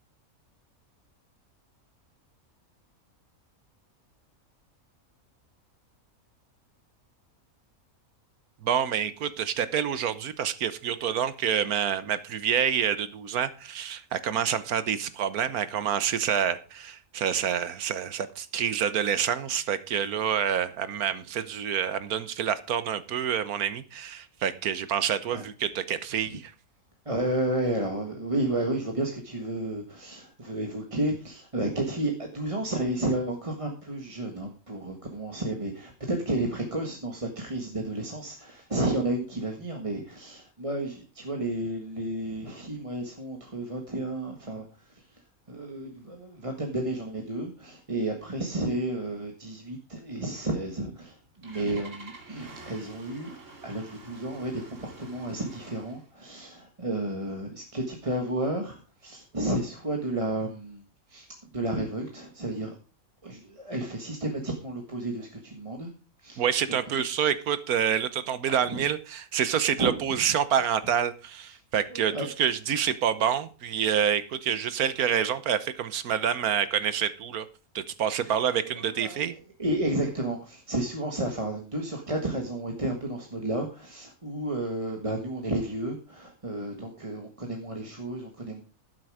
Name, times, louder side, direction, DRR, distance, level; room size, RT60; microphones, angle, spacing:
voice 1, 8.6-26.5 66.4-77.5 77.7-79.3, right 8 dB, 85° right, 13 dB, 1.5 m, -27 dB
voice 2, 27.0-45.0 45.5-53.4 53.6-60.8 61.1-61.3 61.5-62.7 63.2-65.9 66.2-66.4 68.5-68.8 69.4-69.5 69.8-70.4 71.9-72.3 78.2-78.3 78.6-79.2 79.6-88.6, right 1 dB, 25° right, 1 dB, 1.7 m, -32 dB
Engine starting, 50.9-56.1, right 2 dB, 55° right, 2.9 m, -48 dB
12.5 x 9.4 x 4.9 m, 0.36 s
omnidirectional pair, 1.5 m